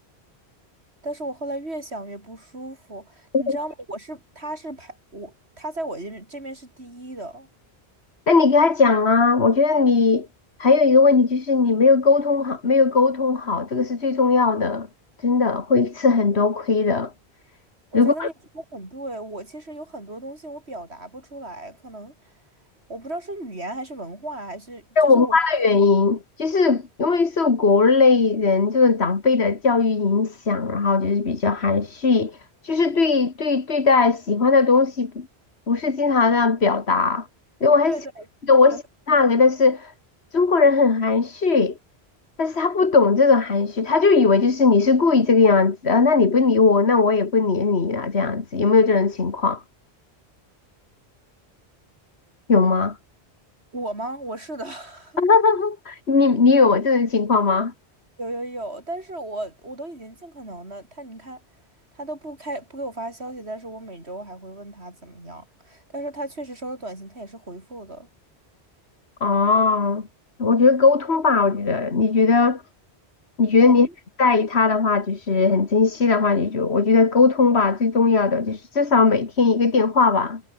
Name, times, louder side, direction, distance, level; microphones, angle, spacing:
voice 1, 1.0-7.5 17.9-22.3 22.9-25.4 37.8-38.2 38.6-38.8 53.7-55.2 58.2-61.4 61.9-68.1 73.7-73.8, right 1 dB, 80° right, 6.4 m, -35 dB
voice 2, 8.3-10.3 10.6-14.9 15.2-17.1 17.9-18.3 25.0-32.4 32.6-35.3 35.7-37.3 37.6-38.0 38.5-38.8 39.1-39.9 40.3-41.7 42.4-49.6 52.5-53.0 55.2-57.7 69.2-70.1 70.4-72.6 73.4-73.9 74.2-80.4, left 4 dB, 75° left, 2.3 m, -18 dB
omnidirectional pair, 1.1 m